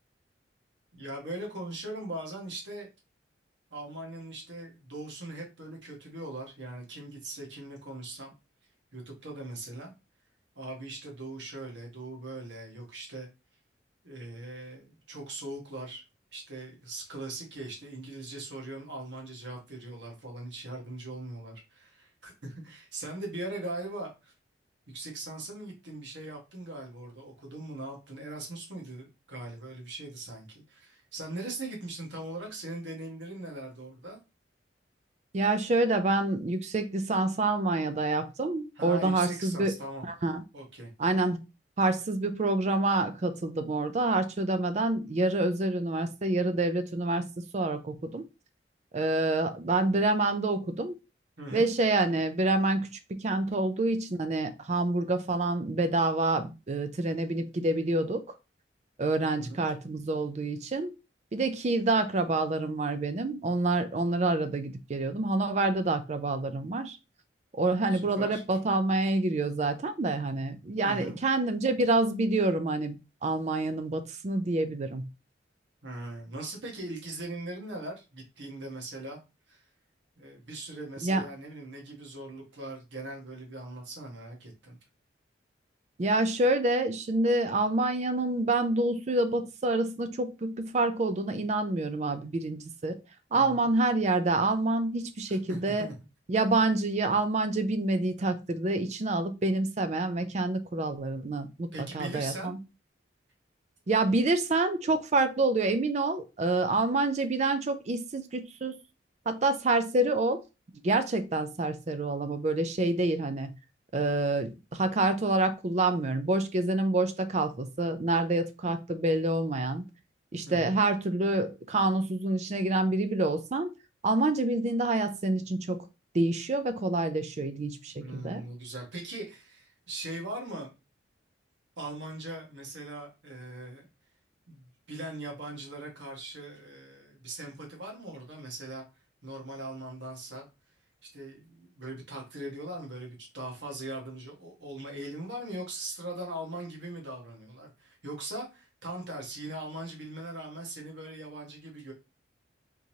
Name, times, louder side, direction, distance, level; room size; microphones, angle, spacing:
voice 1, 0.9-2.9 3.7-8.3 8.9-9.9 10.5-13.3 14.0-16.0 16.3-24.3 24.9-34.2 38.8-40.0 40.5-40.9 51.4-51.7 59.3-59.7 67.9-68.4 70.8-71.2 75.8-79.2 79.5-79.6 80.2-84.8 93.3-93.7 95.3-95.9 101.7-102.5 120.4-120.7 127.9-130.7 131.8-133.9 134.5-138.8 139.2-140.5 141.1-151.9, right 2 dB, 85° right, 1.3 m, -40 dB
voice 2, 35.3-39.7 40.1-40.4 41.0-41.4 41.8-48.3 48.9-50.9 51.5-58.4 59.0-60.9 61.3-67.0 67.5-72.9 73.2-75.1 81.0-81.2 86.0-93.0 93.3-95.9 96.3-102.6 103.9-108.8 109.3-110.4 110.8-113.5 113.9-119.9 120.3-123.7 124.0-125.8 126.1-128.4, right 2 dB, 40° right, 0.4 m, -27 dB
3.7 x 3.0 x 2.7 m
head